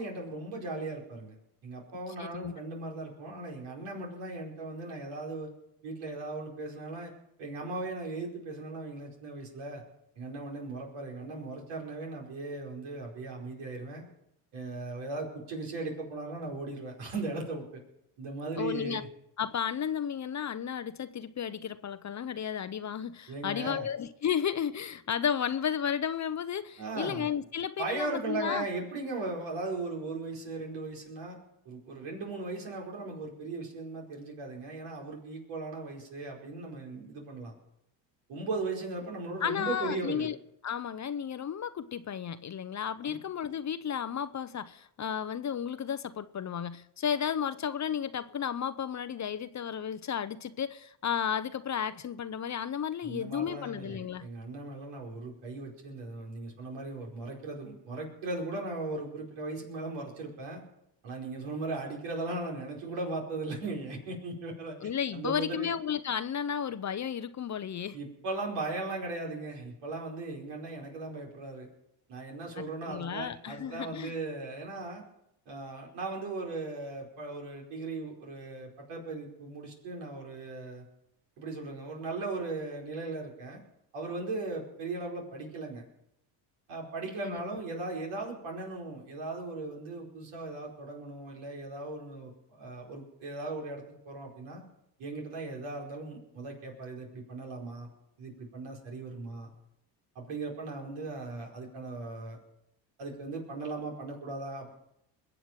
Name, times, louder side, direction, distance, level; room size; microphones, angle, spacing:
voice 1, 0.0-1.3 1.6-5.5 5.8-7.1 7.4-9.8 10.2-14.0 14.5-17.8 18.2-19.1 23.3-23.9 26.8-27.3 27.8-31.4 31.6-37.5 38.3-40.3 43.0-43.2 53.0-60.6 61.0-64.7 65.1-65.7 67.9-71.7 72.1-75.0 75.4-80.9 81.4-83.6 83.9-85.8 86.7-94.6 95.0-97.9 98.2-99.5 100.1-102.4 103.0-104.7, right 3 dB, 75° right, 5.0 m, -38 dB
voice 2, 2.2-2.5 18.6-19.0 19.4-28.7 39.4-40.4 40.6-54.3 64.8-68.0 72.5-74.1 87.3-87.4, left 8 dB, 35° left, 0.8 m, -33 dB
21.5 x 8.0 x 7.5 m
supercardioid pair, 75°, 50 cm